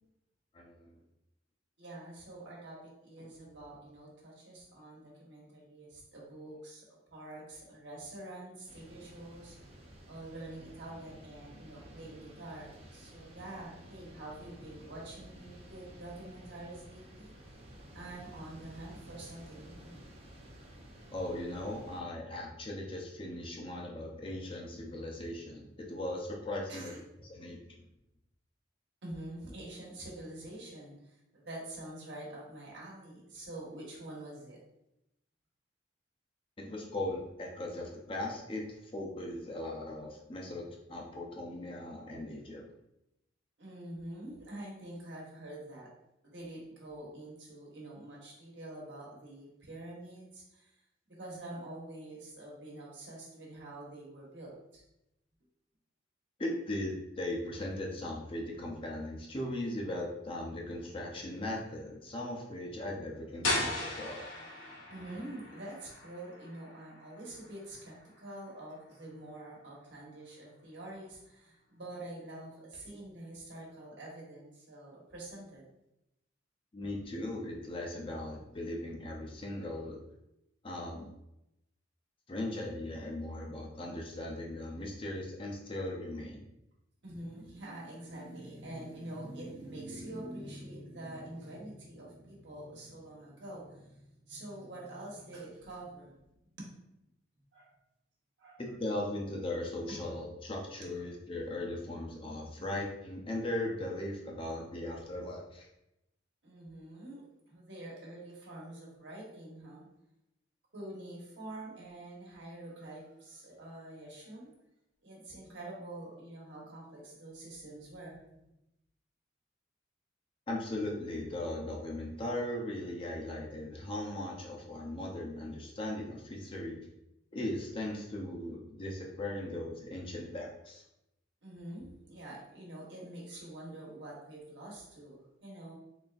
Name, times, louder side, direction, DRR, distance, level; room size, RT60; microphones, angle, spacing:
voice 1, 0.5-1.0 21.1-26.9 27.3-27.6 36.6-40.6 40.9-42.7 56.4-64.2 76.7-80.0 80.6-81.1 82.3-86.5 98.6-105.7 120.5-126.8 127.3-130.8, left 1 dB, 30° left, -1 dB, 0.5 m, -38 dB
voice 2, 1.8-9.5 10.1-17.3 17.9-20.0 26.7-27.0 29.0-34.6 43.6-45.9 46.2-50.7 51.1-54.8 64.4-75.6 87.0-96.2 96.6-96.7 97.5-97.7 98.4-98.6 99.9-100.0 100.8-101.0 102.6-102.7 106.4-109.9 110.7-114.5 115.0-118.4 131.4-135.8, right 1 dB, 65° right, -4 dB, 1.2 m, -46 dB
sound 1, 8.7-22.0, equal, 30° right, 0.6 m, -53 dB
sound 2, 63.4-69.1, left 1 dB, 85° left, 1.4 m, -38 dB
3.9 x 3.3 x 2.4 m, 0.87 s
head